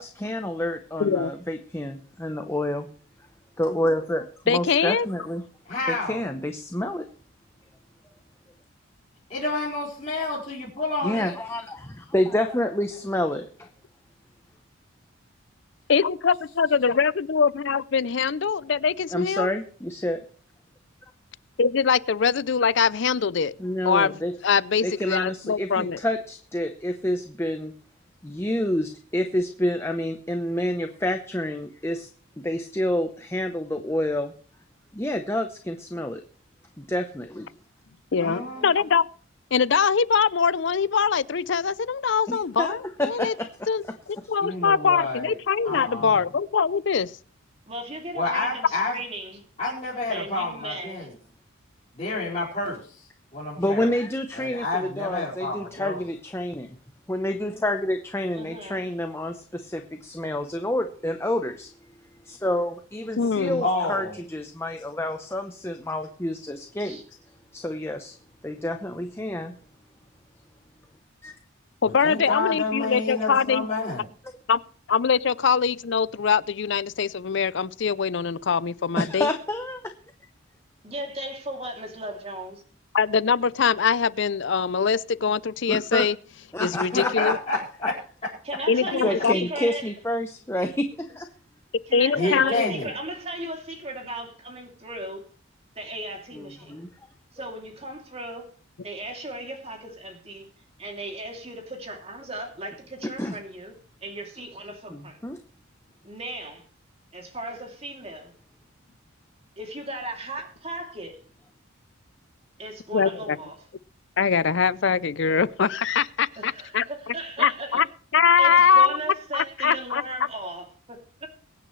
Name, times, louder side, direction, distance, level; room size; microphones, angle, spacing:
voice 1, 0.0-2.9 3.6-5.4 5.9-7.1 11.0-13.4 19.1-20.2 23.6-24.3 24.8-27.7 28.2-32.1 32.4-34.3 34.9-36.2 36.8-37.5 42.3-44.3 45.7-46.1 53.6-56.8 57.1-61.7 62.2-67.0 67.5-68.2 68.4-69.5 71.2-71.3 73.2-73.4 79.0-79.9 85.7-86.1 86.5-87.4 89.0-91.3 96.3-96.9 103.2-103.4 104.9-105.4, left 1 dB, 10° left, 0.8 m, -28 dB
voice 2, 1.0-1.3 4.5-5.1 15.9-19.5 21.6-23.5 23.8-26.0 38.1-39.1 39.5-43.3 43.7-43.8 44.3-47.1 63.2-63.6 71.8-73.7 74.5-74.6 74.9-79.3 82.9-86.2 86.6-87.4 88.7-89.3 91.9-92.7 112.9-113.4 114.2-116.8 117.4-117.9 118.1-119.0 119.3-120.0, left 6 dB, 60° left, 0.5 m, -22 dB
voice 3, 5.7-6.2 9.3-11.3 38.2-38.7 44.4-45.3 45.6-46.2 48.1-48.9 49.6-51.1 51.9-53.9 54.3-56.0 63.6-64.1 71.8-74.0 86.9-87.9 92.1-92.9, left 2 dB, 30° left, 4.9 m, -29 dB
voice 4, 38.4-38.9 47.7-49.4 50.1-51.1 58.3-58.8 63.2-63.6 66.8-67.0 80.8-82.6 88.4-89.9 91.9-95.2 95.8-96.9 97.3-98.5 98.8-100.5 100.8-103.7 104.0-105.2 106.0-106.6 107.1-108.3 109.6-111.2 112.6-113.6 116.4-117.9 118.4-121.3, right 1 dB, 30° right, 2.7 m, -36 dB
23.0 x 9.2 x 3.2 m
head